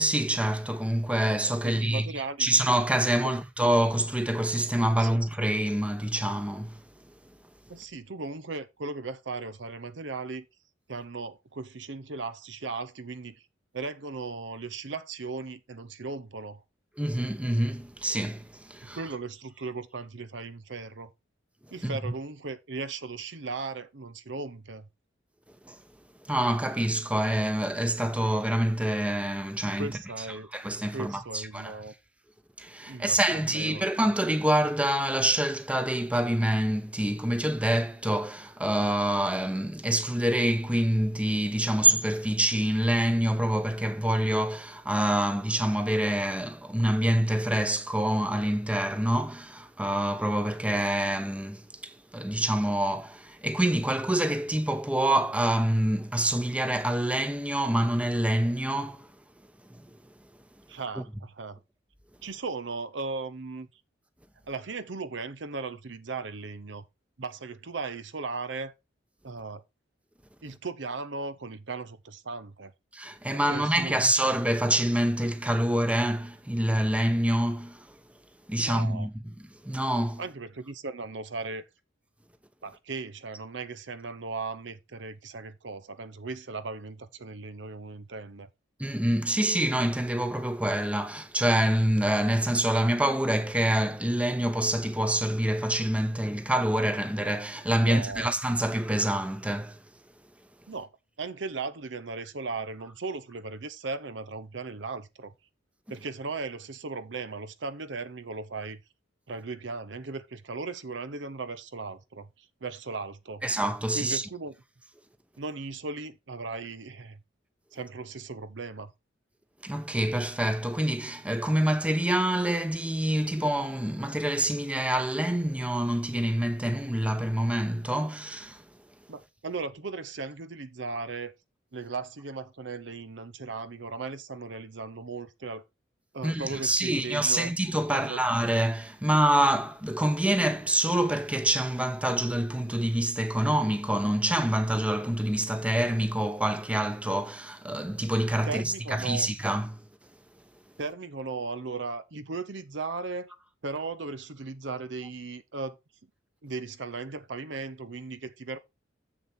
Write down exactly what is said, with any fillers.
Sì, certo, comunque so che lì ci Materiali. sono case molto costruite col sistema balloon frame, diciamo. Eh sì, tu comunque quello che vai a fare è usare materiali che hanno coefficienti elastici alti, quindi reggono le oscillazioni e non si rompono. Mhm, mhm, sì. Per quello le strutture portanti le fai in ferro. Il ferro Mhm. comunque riesce ad oscillare, non si rompe. No, no, capisco, è, è stato veramente, cioè, Questa è- interessante questa questo è informazione. il, il E senti, per problema. quanto riguarda la scelta dei pavimenti, come ti ho detto, ehm, escluderei quindi, diciamo, superfici in legno proprio perché voglio, eh, diciamo, avere un ambiente fresco all'interno, eh, proprio perché, mm, diciamo, e quindi qualcosa che tipo può, ehm, assomigliare al legno, ma non è legno. Ah, ah. Ci sono, ehm, alla fine tu lo puoi anche andare ad utilizzare il legno, basta che tu vai a isolare eh, il tuo piano con il piano sottostante. Eh, ma non è Questo che non c'è. assorbe facilmente il calore, il legno, diciamo, No, no. anche perché tu stai andando a usare parquet, cioè non è che stai andando a mettere chissà che cosa. Penso questa è la pavimentazione in legno che uno intende. Mm, mm. Sì, sì, no, intendevo proprio quella, cioè, mm, eh, nel senso, la mia paura è che il legno possa tipo assorbire facilmente il calore e rendere l'ambiente della No, stanza più pesante. no, anche là tu devi andare a isolare non solo sulle pareti esterne, ma tra un piano e l'altro, perché sennò hai lo stesso problema, lo scambio termico lo fai tra i due piani, anche perché il calore sicuramente ti andrà verso l'altro, verso l'alto. Esatto, sì, Quindi se sì. tu non non isoli avrai eh, sempre lo stesso problema. Ok, perfetto. Quindi eh, come materiale di tipo un materiale simile al legno non ti viene in mente nulla per il momento? Ma allora tu potresti anche utilizzare le classiche mattonelle in ceramica, oramai le stanno realizzando molte, al- eh, proprio Mm, perché il sì, ne ho legno sentito parlare, ma conviene solo perché c'è un vantaggio dal punto di vista economico, non c'è un vantaggio dal punto di vista termico o qualche altro eh, tipo di caratteristica termico no, fisica? termico no, allora li puoi utilizzare, però dovresti utilizzare dei, eh, dei riscaldamenti a pavimento, quindi che ti, per-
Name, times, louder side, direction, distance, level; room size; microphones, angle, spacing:
voice 1, 0.0-2.1 2.4-6.8 17.0-19.0 21.8-22.0 25.7-25.8 26.2-29.9 30.5-31.8 32.6-59.1 59.7-59.8 72.9-77.9 78.5-79.3 79.6-80.2 88.8-99.8 113.4-114.3 119.6-128.6 136.2-149.8, right 1 dB, 5° right, 0.8 m, -26 dB
voice 2, 1.6-2.5 3.2-3.4 5.0-5.1 7.7-10.4 10.9-13.4 13.7-16.6 18.9-21.1 21.7-24.9 29.8-30.5 30.9-31.9 32.9-33.8 60.7-61.6 62.2-63.7 64.5-66.8 67.2-68.7 69.2-69.6 70.4-72.7 73.3-74.0 78.5-79.1 80.2-81.6 82.6-88.5 97.8-98.3 100.7-100.9 101.2-105.3 105.9-108.8 109.3-112.3 112.6-113.4 113.9-114.6 115.4-117.2 117.7-118.9 129.1-131.3 131.7-135.6 136.1-137.5 137.9-138.2 148.4-149.3 150.8-153.3 153.6-155.8 156.4-158.6, right 3 dB, 75° right, 0.8 m, -37 dB
7.3 x 6.9 x 4.3 m
head